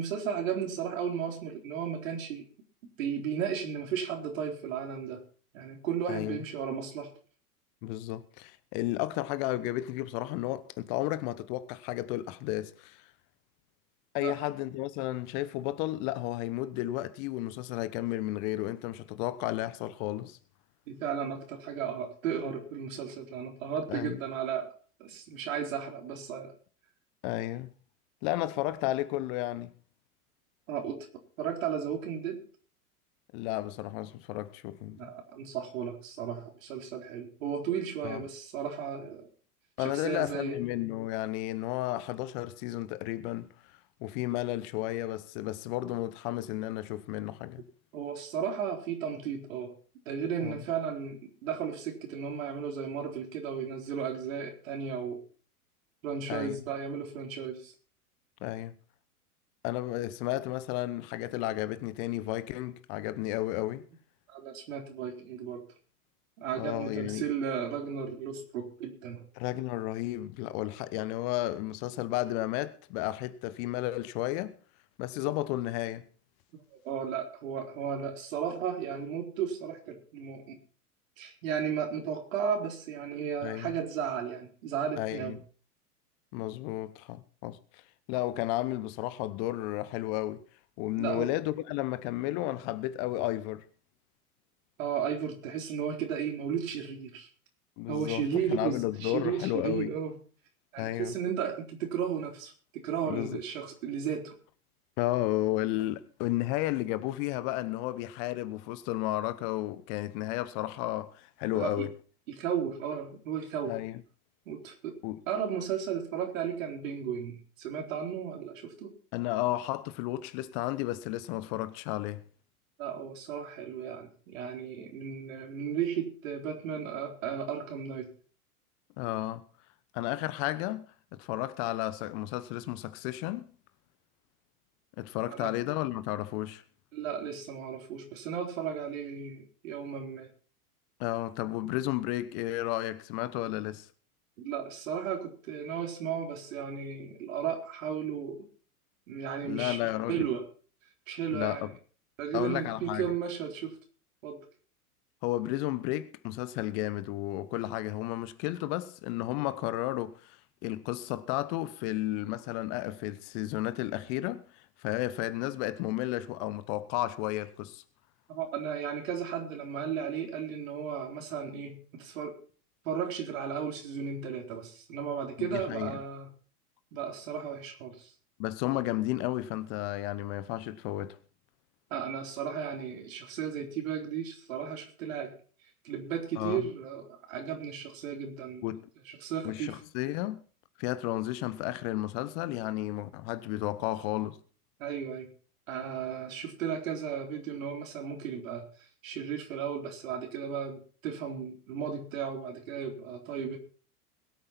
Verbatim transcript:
المسلسل عجبني الصراحة أول ما أسمر إن هو ما كانش بي بيناقش إن مفيش حد طيب في العالم ده، يعني كل واحد ايوه بيمشي ورا مصلحته. بالظبط. الاكتر حاجه عجبتني فيه بصراحه ان هو انت عمرك ما هتتوقع حاجه طول الاحداث. اي صح. حد انت مثلا شايفه بطل، لا هو هيموت دلوقتي والمسلسل هيكمل من غيره، انت مش هتتوقع اللي هيحصل خالص. دي فعلا أكتر حاجة أه- تقهر في المسلسل ده، أنا اتقهرت ايوه جدا على، بس مش عايز أحرق بس. ايوه. لا انا اتفرجت عليه كله يعني. أه اتفرجت على ذا ووكينج ديد. لا بصراحه بس ما اتفرجتش وكنت. أنصحه لك الصراحة، مسلسل حلو، هو طويل شوية اه بس صراحة انا ده شخصية اللي قفلني زي. منه، يعني ان هو حداشر سيزون تقريبا، وفي ملل شويه، بس بس برضه متحمس ان انا اشوف منه حاجه. هو الصراحة في تمطيط اه، ده غير إن اه فعلا دخلوا في سكة إن هم يعملوا زي مارفل كده وينزلوا أجزاء تانية، وفرانشايز ايوه بقى يعملوا فرانشايز. ايوه. انا سمعت مثلا الحاجات اللي عجبتني تاني، فايكنج عجبني قوي قوي. أنا سمعت فايكنج برضه، عجبني اه يعني تمثيل راجنر لوسبروك جدا. راجنر رهيب. لا والحق يعني هو المسلسل بعد ما مات بقى حتة فيه ملل شوية، بس ظبطوا النهاية. اه لا هو هو لا الصراحة يعني موته الصراحة كانت م- يعني م- متوقعة، بس يعني هي ايوه حاجة تزعل، يعني زعلتني ايوه أوي. مظبوط حصل. لا وكان عامل بصراحة الدور حلو قوي. ومن لا هو ولاده بقى لما كملوا انا حبيت قوي ايفر. اه ايفور تحس ان هو كده ايه، مولود شرير. هو بالظبط كان شرير عامل بز... الدور شرير حلو شرير قوي. اه. يعني تحس ان ايوه انت انت تكرهه نفسه، تكرهه بالظبط. الشخص لذاته. اه وال... والنهاية اللي جابوه فيها بقى ان هو بيحارب وفي وسط المعركة، وكانت نهاية بصراحة حلوة اه قوي. ي- يخوف، اه هو يخوف. ايوه وت- و- اقرب مسلسل اتفرجت عليه كان بينجوين، سمعت عنه ولا شفته؟ انا اه حاطه في الواتش ليست عندي بس لسه ما اتفرجتش عليه. لا هو الصراحة حلو يعني، يعني من من ريحة باتمان اركام نايت. اه انا اخر حاجة اتفرجت على س- مسلسل اسمه سكسيشن. اتفرجت عليه ده ولا ما تعرفوش؟ لا لسه ما اعرفوش، بس انا اتفرج عليه يوما ما. اه طب وبريزون بريك ايه رأيك، سمعته ولا لسه؟ لا الصراحة كنت ناوي اسمعه، بس يعني الآراء حاولوا، يعني لا لا مش يا راجل. حلوة، مش حلوة لا يعني. ده غير اقول لك إن على في كام حاجة. مشهد شفته. اتفضل. هو بريزون بريك مسلسل جامد وكل حاجة، هما مشكلته بس ان هما كرروا القصة بتاعته في ال- مثلا في السيزونات الأخيرة، فهي فالناس بقت مملة شو أو متوقعة شوية القصة. أهو أنا يعني كذا حد لما قال لي عليه قال لي إن هو مثلا إيه، ما تتفرج- تتفرجش غير على أول سيزونين تلاتة بس، إنما بعد دي كده حقيقة. بقى بقى الصراحة وحش خالص. بس هما جامدين قوي فانت يعني ما ينفعش تفوتهم. آه، أنا الصراحة يعني الشخصية زي تي باك دي الصراحة شفت لها كليبات اه كتير، آه، عجبني الشخصية جدا، و- شخصية خفيفة. والشخصية فيها ترانزيشن في آخر المسلسل يعني محدش بيتوقعه خالص. ايوه ايوه. آه شفت لها كذا فيديو ان هو مثلا ممكن يبقى شرير في الاول، بس بعد كده بقى تفهم الماضي بتاعه وبعد كده يبقى طيب.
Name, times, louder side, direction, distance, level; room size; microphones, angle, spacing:
voice 1, 0.0-2.5 3.0-5.2 5.5-7.1 14.2-14.3 20.9-24.7 25.0-26.5 30.7-31.1 31.4-32.4 35.0-39.3 39.8-40.6 47.9-49.7 50.1-55.2 56.0-57.7 64.3-65.6 66.4-69.2 76.5-80.6 81.2-85.4 91.0-91.3 94.8-97.3 97.9-100.2 100.7-104.3 111.5-111.8 112.3-113.8 114.5-115.0 115.3-118.9 122.8-128.1 135.3-135.5 136.9-140.3 144.4-148.5 149.1-149.8 150.1-150.4 151.1-151.6 152.2-153.8 154.2-154.4 168.3-172.4 172.8-176.3 176.9-178.1 181.9-185.3 185.8-188.6 189.2-189.8 194.8-195.3 195.7-198.7 199.0-203.6, right 8 dB, 60° right, 4.0 m, -34 dB
voice 2, 6.1-6.4 7.8-13.1 14.1-20.4 23.9-24.2 27.2-27.7 28.2-29.7 33.3-35.1 38.0-38.2 39.8-47.6 50.4-50.6 56.3-56.6 58.4-58.7 59.6-63.9 66.6-67.3 69.3-74.6 75.0-76.0 83.4-83.7 85.0-85.4 86.3-87.8 88.1-90.4 90.8-93.6 97.8-99.9 100.8-101.1 103.1-103.4 105.0-111.9 113.7-114.0 115.0-115.2 119.1-122.2 129.0-129.5 129.9-130.9 131.1-133.5 135.0-136.6 141.0-143.9 149.4-150.2 151.3-151.7 152.3-153.1 155.2-167.8 175.4-176.0 178.4-181.2 186.4-186.6 188.6-188.9 189.4-190.4 190.8-194.4, left 16 dB, 40° left, 1.0 m, -33 dB
21.5 x 8.8 x 4.3 m
hypercardioid pair, 100°, 45 cm